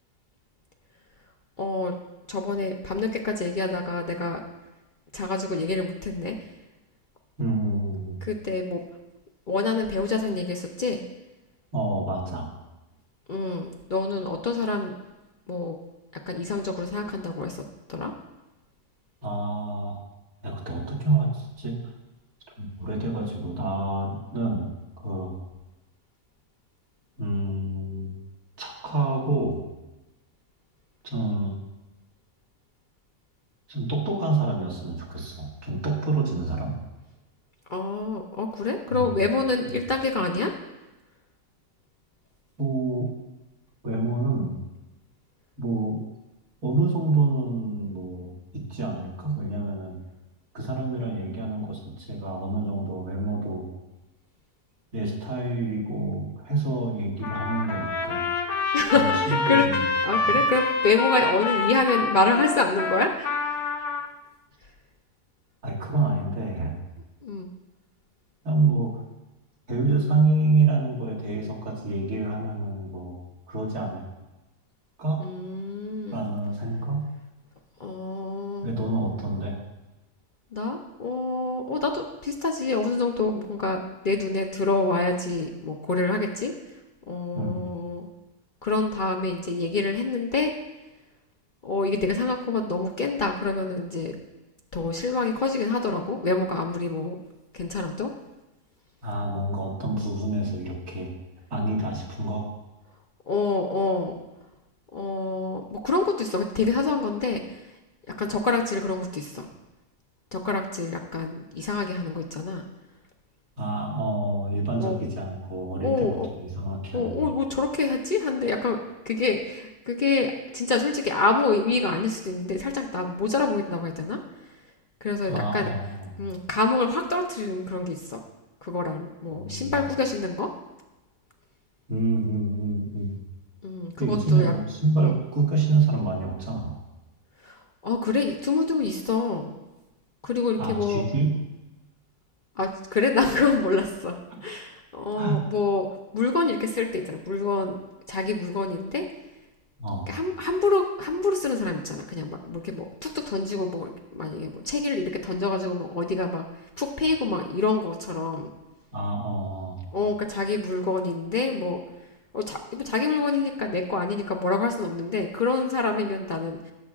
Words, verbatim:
어, 저번에 밤늦게까지 얘기하다가 내가 자가지고 얘기를 못했네. 음, 그때 뭐 원하는 배우자 상 얘기했었지? 어, 맞아. 음, 너는 어떤 사람 뭐 약간 이상적으로 생각한다고 했었더라? 나, 내가 그때 어떻게 말했지? 좀 오래돼가지고 나는 그, 음, 착하고 좀, 좀 똑똑한 사람이었으면 좋겠어. 좀 똑 부러지는 사람? 어, 어, 그래? 그럼 음, 외모는 일 단계가 아니야? 또 외모는 뭐 어느 정도는 뭐 있지 않을까? 왜냐면은 그 사람이랑 얘기하는 것 자체가 어느 정도 외모도 내 스타일이고 해서 얘기를 하는 거니까 그런 그래, 식으로 아, 그래? 그럼 외모가 어느 이하면 말을 할 수 없는 거야? 아니 그건 아닌데 음, 그냥 뭐 배우자 상이라는 거에 대해서까지 얘기를 하면은 뭐 그러지 음, 않을까라는 생각? 어, 왜 너는 어떤데? 나? 어, 어, 나도 비슷하지. 어느 정도 뭔가 내 눈에 들어와야지 뭐 고려를 하겠지? 음, 어, 그런 다음에 이제 얘기를 했는데, 어, 이게 내가 생각하면 너무 깬다. 그러면 이제 더 실망이 커지긴 하더라고. 외모가 아무리 뭐 괜찮아도. 아 뭔가 어떤 부분에서 이렇게 아니다 싶은 거? 어, 어, 어, 뭐 그런 것도 있어. 되게 사소한 건데, 약간 젓가락질 그런 것도 있어. 젓가락질 약간 이상하게 하는 거 있잖아. 아, 어, 일반적이지 뭐, 않고 어, 어릴 때부터 어, 이상하게 어, 하는 어, 거. 뭐 저렇게 했지? 한데 약간 그게, 그게 진짜 솔직히 아무 의미가 아닐 수도 있는데 살짝 나 모자라 보인다고 했잖아? 그래서 약간, 아, 음, 감흥을 확 떨어뜨리는 그런 게 있어. 그거랑, 뭐, 신발 음, 구겨 신는 거? 음, 음, 음, 음. 음, 근데 그것도 요즘에 약, 음. 신발 굽게 신는 사람 많이 없잖아. 아, 그래? 드문드문 있어. 그리고 이렇게 아, 뭐, 쥐들? 아, 그래? 나 그건 몰랐어. 어, 뭐, 물건 이렇게 쓸 때 있잖아. 물건, 자기 물건인데, 어, 함, 함부로, 함부로 쓰는 사람 있잖아. 그냥 막, 뭐 이렇게 뭐, 툭툭 던지고, 뭐, 만약에 뭐, 책을 이렇게 던져가지고, 뭐, 어디가 막, 푹 패이고, 막, 이런 것처럼. 아, 어, 어, 그러니까 자기 물건인데, 뭐, 어, 자, 뭐 자기 물건이니까 내 거 아니니까 뭐라고 할 수는 없는데, 그런 사람이면 나는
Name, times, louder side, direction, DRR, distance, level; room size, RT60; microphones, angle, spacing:
voice 1, 1.6-1.9 2.3-4.4 5.1-6.4 8.2-8.8 9.5-11.0 13.3-14.9 15.5-15.8 16.3-17.6 17.9-18.1 37.7-40.5 58.7-63.7 67.2-67.5 75.2-76.2 77.8-78.7 80.5-86.5 87.1-88.1 88.6-90.5 91.6-94.1 94.7-97.2 97.5-98.1 103.3-104.2 104.9-107.6 108.2-109.5 110.3-112.6 114.8-115.0 115.8-116.3 116.9-118.8 119.1-124.2 125.0-125.7 126.2-128.2 128.6-130.5 133.6-134.5 135.0-135.1 137.4-139.6 140.2-141.1 142.6-145.9 146.1-147.8 148.1-149.0 150.1-156.5 156.8-158.5 159.9-161.8 162.3-166.7, left 3 dB, 50° left, 2 dB, 0.6 m, -26 dB
voice 2, 7.4-8.2 11.7-12.5 19.2-20.0 20.4-21.8 22.6-24.7 25.0-25.4 27.2-28.1 28.6-29.6 31.0-31.5 33.7-36.7 38.9-39.1 42.6-43.1 43.8-44.6 45.6-46.0 46.6-50.0 50.5-53.6 54.9-58.3 58.9-59.8 60.1-60.4 65.6-66.8 68.4-68.9 69.7-73.2 73.5-74.1 75.0-75.2 76.1-77.1 78.6-79.6 87.3-87.6 99.0-101.1 101.5-102.5 113.6-117.3 125.3-126.1 129.3-129.9 131.9-133.2 134.0-136.7 140.6-141.4 145.1-145.4 149.8-150.1 158.9-159.8, right 3 dB, 90° right, -3 dB, 2.3 m, -27 dB
Trumpet, 57.2-64.1, left 4 dB, 80° left, 1.4 m, -26 dB
17.0 x 7.3 x 2.4 m, 1.0 s
omnidirectional pair, 1.5 m